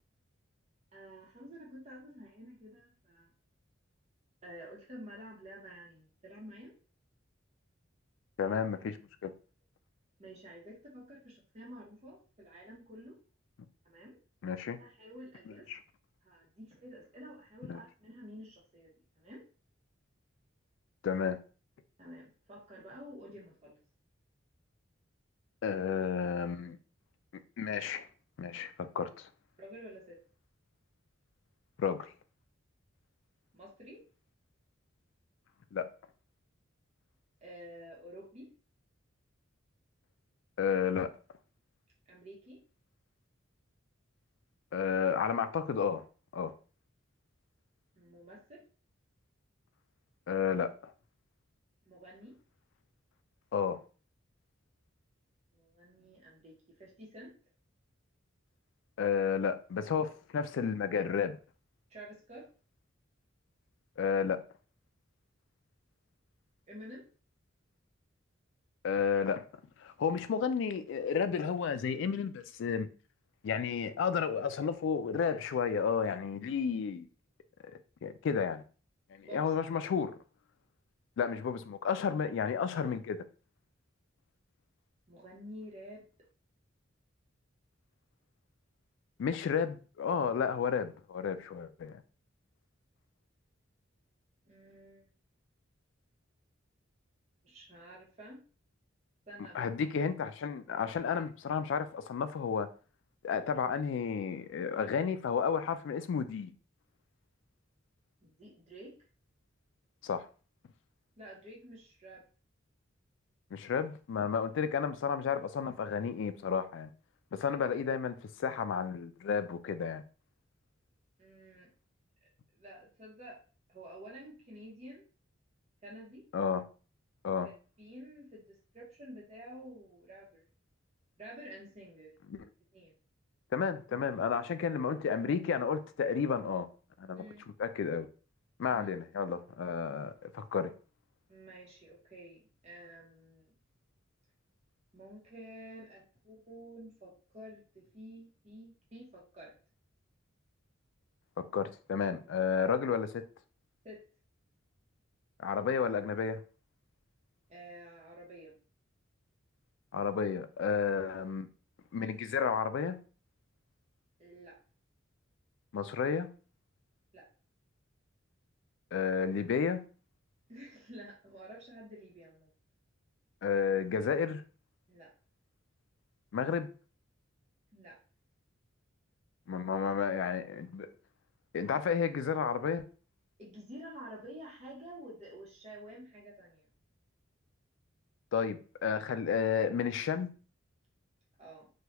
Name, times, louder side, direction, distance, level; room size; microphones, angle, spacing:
voice 1, 0.9-3.3 4.4-6.7 10.2-13.2 13.8-14.2 14.8-15.7 16.2-19.4 22.0-23.8 29.6-30.2 33.5-34.0 37.4-38.5 42.1-42.6 47.9-48.6 51.8-52.4 55.5-57.3 61.9-62.5 66.7-67.1 79.2-79.5 85.1-86.3 94.5-95.1 97.4-98.4 99.3-99.7 108.2-109.0 111.2-112.2 121.2-121.7 122.2-123.4 123.7-125.0 125.8-126.3 127.3-127.5 127.8-130.4 131.2-132.1 132.7-132.9 137.2-137.4 138.7-138.9 141.3-143.5 144.9-149.5 153.8-154.0 157.5-158.5 164.2-164.6 167.1-167.3 170.5-172.5 174.9-175.1 177.7-178.0 183.4-186.7 191.4-191.7, equal, 35° right, 0.9 m, -50 dB
voice 2, 8.4-9.0 9.2-9.3 14.4-14.8 15.7-15.8 17.7-17.8 21.0-21.4 25.6-26.8 27.6-28.1 28.4-29.3 31.8-32.1 35.7-35.9 40.6-41.1 44.7-46.0 46.3-46.5 50.3-50.9 53.5-53.8 59.0-61.4 64.0-64.4 68.8-69.4 69.8-72.9 73.4-77.1 78.0-78.6 79.1-80.2 81.2-83.2 89.2-92.0 99.5-102.7 103.2-106.5 110.0-110.3 113.5-116.9 117.3-120.0 126.3-126.6 127.2-127.5 132.3-132.4 133.5-136.7 137.0-137.2 137.6-138.1 138.6-140.7 151.4-153.2 155.4-156.4 159.9-161.5 161.9-163.0 165.7-166.3 168.9-169.8 173.4-174.4 176.3-176.7 179.5-180.9 181.5-182.9 188.3-190.3, left 6 dB, 65° left, 0.3 m, -32 dB
3.2 x 2.3 x 2.8 m
head